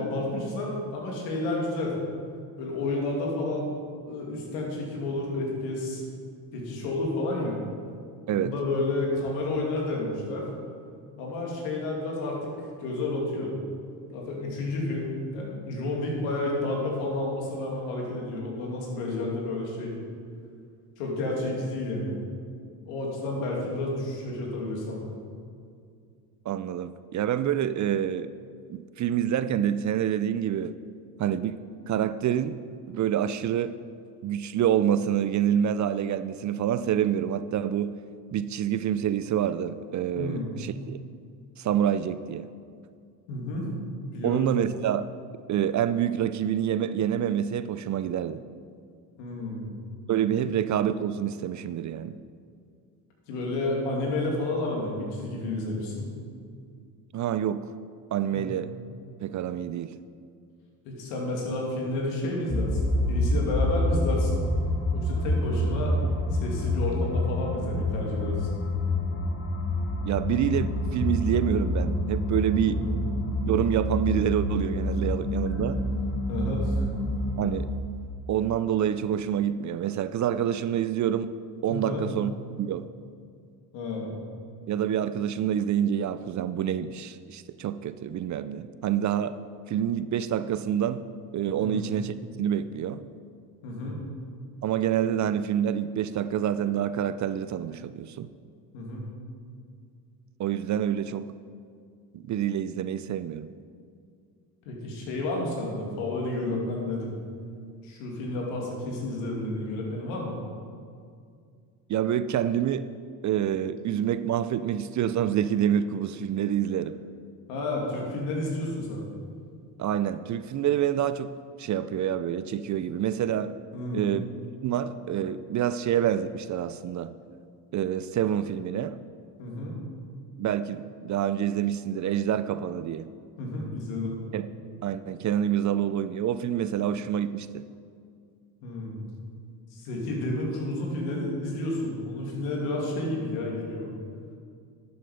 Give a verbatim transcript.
Batmışsa ama şeyler güzel. Böyle oyunlarda falan e, üstten çekim olur, F P S geçiş olur falan ya. Evet. Bunda böyle kamera oyunları denemişler. Ama şeyler biraz artık göze batıyor. Zaten üçüncü film. Yani John Wick bayağı darbe falan almasına rağmen hareket ediyor. Onlar nasıl becerdi böyle şey. Çok gerçekçi değil yani. O açıdan belki biraz düşüş yaşatabilir sana. Anladım. Ya ben böyle e, film izlerken de senin de dediğin gibi hani bir karakterin böyle aşırı güçlü olmasını, yenilmez hale gelmesini falan sevemiyorum. Hatta bu bir çizgi film serisi vardı. E, Hmm. şey diye, Samurai Jack diye. Hı hı. Onun da Biliyorum. mesela e, en büyük rakibini yeme- yenememesi hep hoşuma giderdi. Hmm. Böyle bir hep rekabet olsun istemişimdir yani. Ki böyle animeyle falan aran iyi mi? Çizgi film izlemişsin. Ha yok. Animeyle Hmm. pek aram iyi değil. Peki sen mesela filmleri şey mi izlersin? Birisiyle beraber mi izlersin? Yoksa tek başına sessiz bir ortamda falan mı izlemeyi tercih edersin? Ya biriyle film izleyemiyorum ben. Hep böyle bir yorum yapan birileri oluyor genelde yan- yanımda. Evet. Hani ondan dolayı çok hoşuma gitmiyor. Mesela kız arkadaşımla izliyorum Hı on dakika hı. sonra yok. Ha. Ya da bir arkadaşımla izleyince ya kuzen bu neymiş işte çok kötü bilmem ne. Hani daha filmin ilk beş dakikasından e, onu içine Hmm. çekmesini bekliyor. Hı hı. Ama genelde de hani filmler ilk beş dakika zaten daha karakterleri tanımış oluyorsun. Hı hı. O yüzden öyle çok biriyle izlemeyi sevmiyorum. Peki şey var mı sende? Favori yönetmenlerin. Şu film yaparsa kesin izlerim dediğin yönetmenin var mı? Ya böyle kendimi e, üzmek, mahvetmek istiyorsam Zeki Demirkubuz filmleri izlerim. Ha, Türk filmleri izliyorsun sen. Aynen. Türk filmleri beni daha çok şey yapıyor ya böyle çekiyor gibi. Mesela e, bir Hmm. film var. E, biraz şeye benzetmişler aslında. E, Seven filmine. Hı hı. Belki daha önce izlemişsindir. Ejder Kapanı diye. Hı hı. İzledim. Ken- Aynen. Kenan İmirzalıoğlu oynuyor. O film mesela hoşuma gitmişti. Hmm. Zeki Demirkubuz'un filmlerini izliyorsun. Onun filmleri biraz şey gibi ya geliyor.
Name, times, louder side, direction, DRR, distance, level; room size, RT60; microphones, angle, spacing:
voice 1, 0.0-2.0 2.6-3.7 4.1-6.0 6.5-7.6 8.3-10.5 11.2-13.6 14.1-19.9 21.0-22.1 22.8-25.1 40.2-40.5 43.3-43.7 44.1-44.4 49.2-49.7 50.3-50.4 53.3-56.1 58.3-58.5 60.8-64.4 64.9-65.9 66.3-68.5 72.6-72.9 75.6-75.7 76.3-76.8 81.7-82.0 83.7-84.1 91.6-91.8 93.6-94.0 98.7-99.0 104.7-107.1 107.8-110.4 117.5-119.0 123.7-124.1 129.4-129.8 133.4-134.1 138.6-139.0 139.7-144.0, left 2 dB, 80° left, -1 dB, 2.7 m, -31 dB
voice 2, 26.5-28.3 28.7-30.8 31.2-32.6 32.9-33.8 34.2-38.0 38.3-41.0 41.6-42.5 44.2-45.1 45.5-48.4 50.1-52.1 57.1-57.7 58.1-58.7 59.2-60.0 70.1-72.9 73.5-75.8 77.4-77.7 78.3-81.3 81.6-82.3 82.6-82.9 84.7-89.4 89.7-91.0 91.3-93.0 94.6-98.3 100.4-101.3 102.1-103.5 111.9-112.9 113.2-117.0 119.8-121.3 121.6-123.5 123.9-124.3 124.6-127.1 127.7-129.0 130.4-133.1 134.3-134.5 134.8-137.7, right 10 dB, 40° right, 13 dB, 0.4 m, -27 dB
sound 1, 62.5-77.6, left 1 dB, 30° left, 1.5 m, -27 dB
11.5 x 7.5 x 5.1 m, 2.3 s
hypercardioid pair, 70°, 49 cm